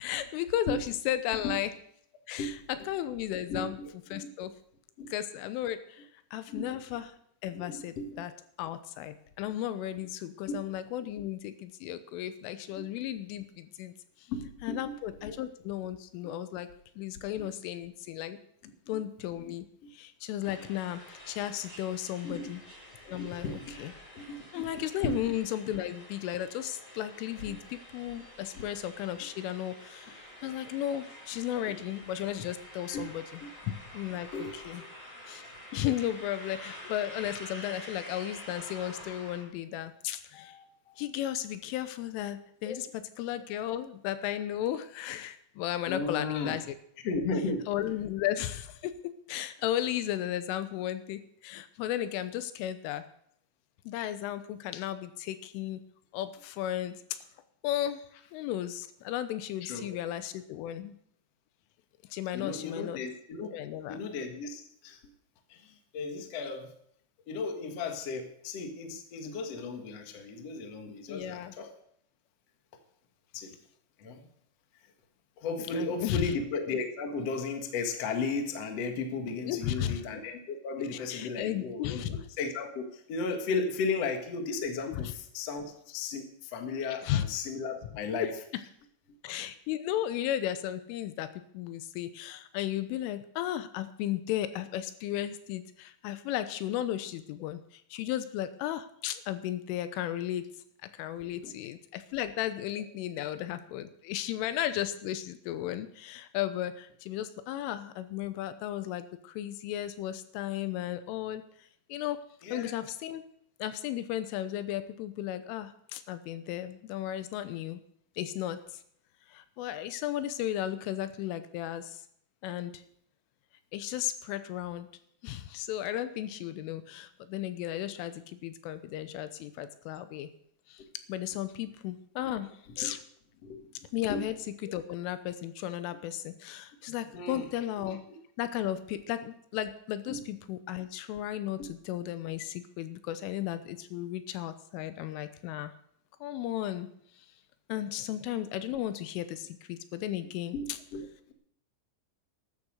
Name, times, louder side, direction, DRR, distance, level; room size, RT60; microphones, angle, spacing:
voice 1, 0.0-1.7 2.3-3.8 4.1-4.5 5.1-6.1 6.3-7.1 7.4-8.3 8.6-13.9 14.6-16.7 17.0-18.4 18.9-19.7 19.9-22.6 23.1-23.5 23.8-23.9 24.5-33.2 33.6-34.8 35.3-35.4 35.7-40.5 41.0-46.6 47.7-53.0 53.9-55.8 56.1-57.0 57.6-58.0 58.3-60.9 62.1-63.0 63.5-64.0 71.1-71.5 75.7-76.3 79.4-80.0 81.1-82.2 84.9-85.1 87.0-87.3 89.2-100.5 100.8-111.4 111.9-112.2 112.5-113.2 113.6-117.8 118.2-118.6 119.3-122.0 122.4-122.8 123.7-124.9 125.2-130.3 130.7-130.8 131.1-133.0 133.9-134.4 134.6-138.0 138.4-145.7 146.2-146.9 147.7-150.6, left 12 dB, 80° left, 11 dB, 3.4 m, -34 dB
voice 2, 3.5-4.3 5.0-5.1 6.5-6.7 7.5-8.3 10.5-10.6 12.7-12.8 14.3-15.4 17.4-17.5 18.9-19.0 19.8-19.9 22.2-22.5 23.2-23.8 24.1-24.7 25.0-25.2 27.4-27.6 28.5-28.6 31.6-31.7 32.9-33.1 33.4-33.5 34.3-34.9 40.3-41.0 42.6-42.8 45.9-46.6 47.0-47.6 59.6-60.0 62.3-63.5 63.9-65.0 65.5-66.7 67.3-71.7 73.3-73.5 74.0-74.2 75.4-88.3 101.4-101.5 112.4-112.8 132.8-132.9 133.4-133.7 134.1-134.2 134.6-134.7 137.1-137.5 137.8-138.0 140.1-140.2 141.6-141.7 150.5-151.3, left 4 dB, 65° left, 5 dB, 1.6 m, -35 dB
sound 1, 20.4-39.4, left 1 dB, 15° left, 6.4 m, -48 dB
13.5 x 11.0 x 6.4 m, 0.69 s
omnidirectional pair, 5.7 m